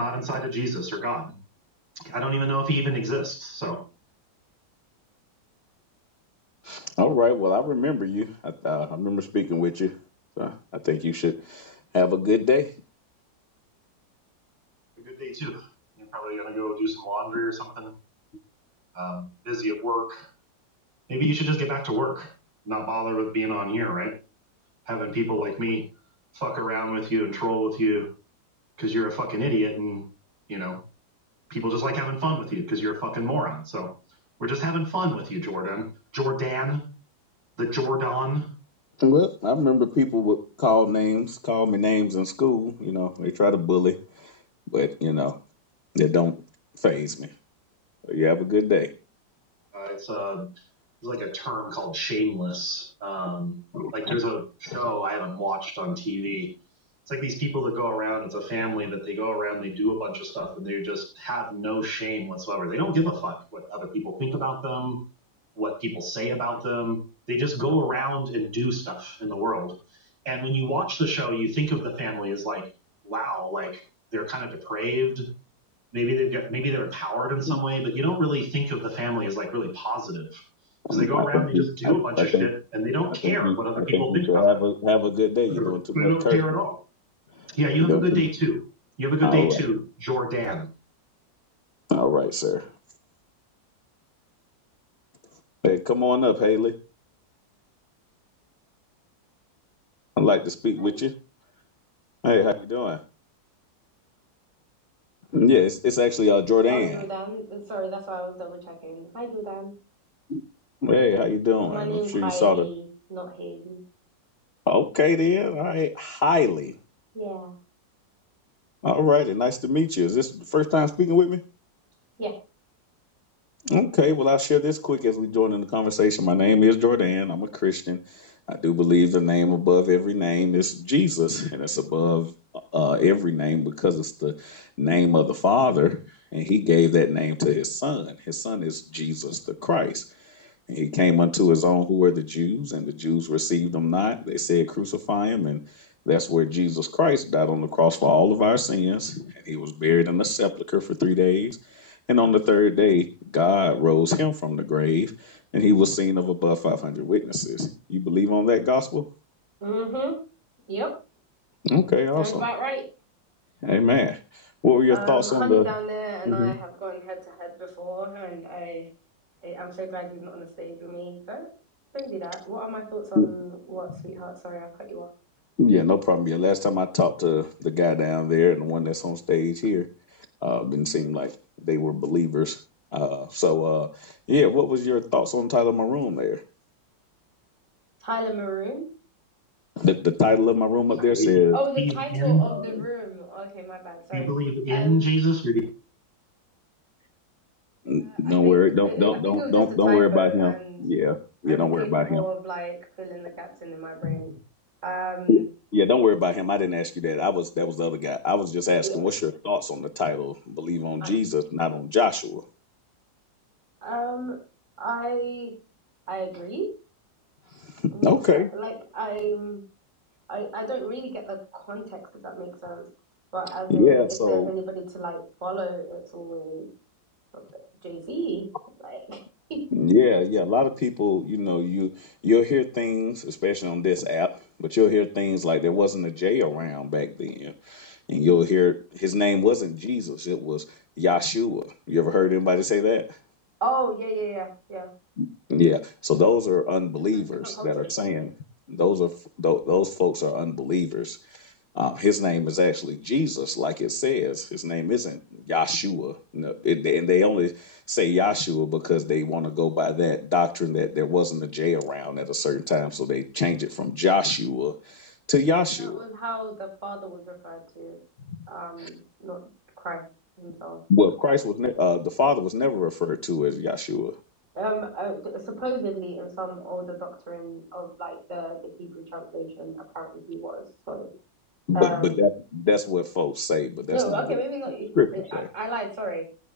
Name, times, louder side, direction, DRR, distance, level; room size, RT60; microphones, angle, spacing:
voice 1, 0.0-1.3 2.0-3.8 15.2-15.7 16.1-17.9 18.9-20.3 21.1-22.3 22.7-24.1 24.9-25.8 26.3-28.1 28.8-30.0 30.5-30.8 31.5-33.9 34.4-35.8 36.1-36.8 37.6-38.5 49.7-50.5 51.0-53.5 53.9-56.5 57.1-65.0 65.6-67.0 67.3-69.7 70.3-72.6 73.0-73.8 74.1-75.3 75.9-80.4 80.9-84.5 85.5-86.7 87.5-88.6 89.0-90.7 191.0-191.3 191.8-192.4 194.1-195.6, equal, 75° right, 1 dB, 7.9 m, -27 dB
voice 2, 6.6-9.9 10.4-10.5 10.8-12.7 39.0-43.9 44.2-44.3 44.7-45.4 45.9-46.3 46.8-47.3 48.1-48.9 53.7-54.2 54.7-54.8 77.5-77.6 80.9-82.5 83.2-86.4 87.8-88.2 89.2-89.6 91.9-92.7 95.6-96.7 100.2-101.1 102.2-103.0 105.3-107.0 110.3-110.4 110.8-112.7 114.7-116.7 118.8-121.4 123.6-132.3 132.7-136.0 136.3-140.0 140.7-145.6 146.1-153.1 153.3-159.0 161.6-162.4 163.6-164.2 164.6-165.6 166.3-166.5 173.2-173.3 175.6-179.9 180.4-181.3 181.6-182.6 182.9-186.4 189.8-191.6 192.5-192.8 197.9-200.5 200.8-201.2 201.4-202.2 204.0-204.2 205.3-205.4 205.7-212.4 217.8-218.5 223.7-224.5 229.7-234.3 234.6-240.6 241.0-243.0 245.2-248.3 248.7-249.1 249.4-251.4 251.7-255.2 255.5-266.0 268.8-268.9 270.9-274.1 281.7-284.0 285.0-285.1 285.3-285.5, left 5 dB, 50° left, 9 dB, 0.8 m, -22 dB
voice 3, 106.7-109.7 111.7-113.8 117.1-117.5 122.2-122.3 159.6-160.2 160.7-160.9 162.2-162.8 164.9-168.9 169.4-171.5 171.9-175.1 188.0-188.9 191.5-194.3 194.7-195.0 198.0-200.8 201.5-204.3 204.8-205.5 208.8-209.1 211.0-211.1 213.8-214.4 214.8-215.5 216.1-216.7 217.9-219.6 220.3-222.8 223.3-226.7 227.3-227.4 227.8-228.5 228.8-229.2 229.5-229.6 243.6-244.9 247.1-247.9 265.8-268.0 268.5-269.4 269.8-270.0 270.4-270.8 271.3-271.4 274.5-281.1 281.7-282.2 283.9-286.2, right 2 dB, 40° right, 5 dB, 4.7 m, -32 dB
16.5 x 16.5 x 2.3 m, 0.30 s
omnidirectional pair, 2.0 m